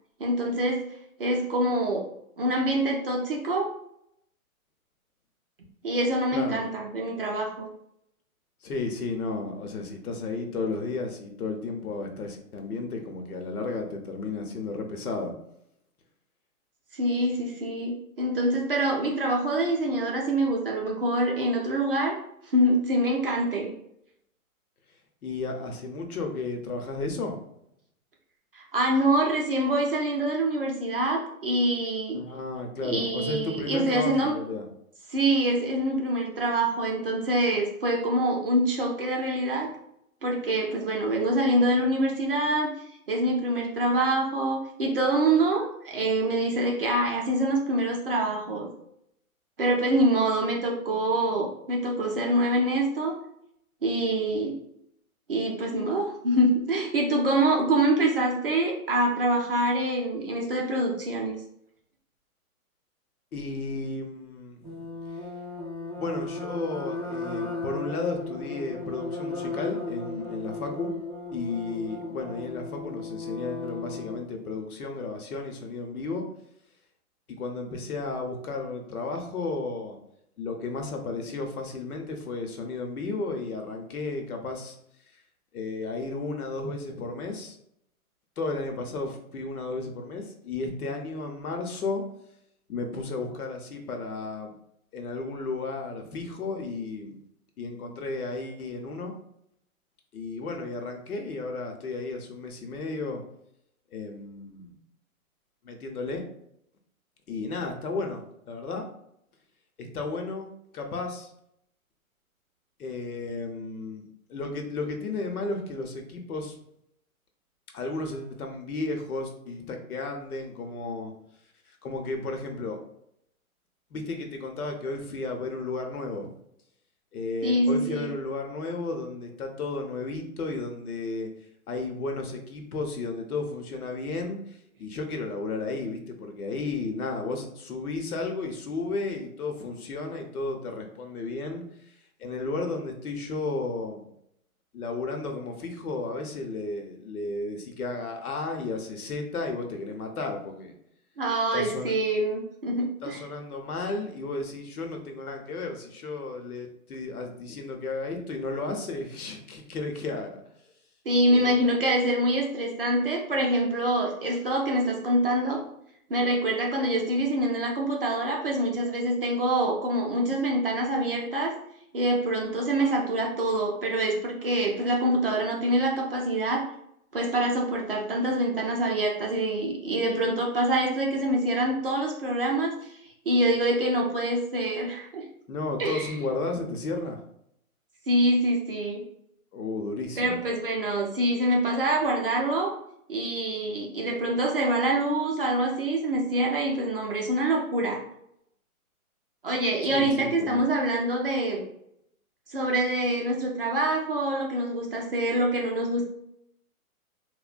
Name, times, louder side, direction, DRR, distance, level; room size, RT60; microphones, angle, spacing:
voice 1, 0.2-0.8 1.2-2.0 2.4-3.7 5.8-7.7 16.9-22.2 22.5-23.7 28.5-32.2 32.8-34.3 35.1-39.7 40.2-42.7 43.1-48.7 49.6-53.2 53.8-54.6 55.3-61.4 127.4-128.1 151.2-153.2 161.1-165.6 166.1-171.5 171.9-176.6 177.1-182.9 183.3-185.2 185.8-186.1 188.1-189.0 190.2-192.7 193.1-198.0 199.4-201.6 202.5-206.1, right 1 dB, 40° right, -1 dB, 0.4 m, -25 dB
voice 2, 6.3-6.6 8.6-15.3 25.2-27.4 32.1-34.7 63.3-64.9 66.0-70.9 71.3-76.2 77.3-80.0 80.4-84.8 85.5-87.5 88.4-92.0 92.7-94.6 94.9-97.1 97.6-99.1 100.1-103.2 103.9-104.8 105.6-106.2 107.3-108.9 109.8-111.3 112.8-114.0 114.3-116.5 117.7-121.1 121.7-122.8 123.9-126.3 127.1-131.3 131.7-134.4 134.8-141.6 142.2-144.0 144.7-150.8 151.5-151.9 153.0-160.4 161.2-161.6 185.5-187.2 189.5-190.4 199.9-200.7, left 3 dB, 80° left, 4 dB, 0.7 m, -33 dB
sound 1, 64.6-74.3, left 3 dB, 30° left, 0.4 m, -35 dB
2.4 x 2.1 x 2.4 m, 0.73 s
hypercardioid pair, 155°, 44 cm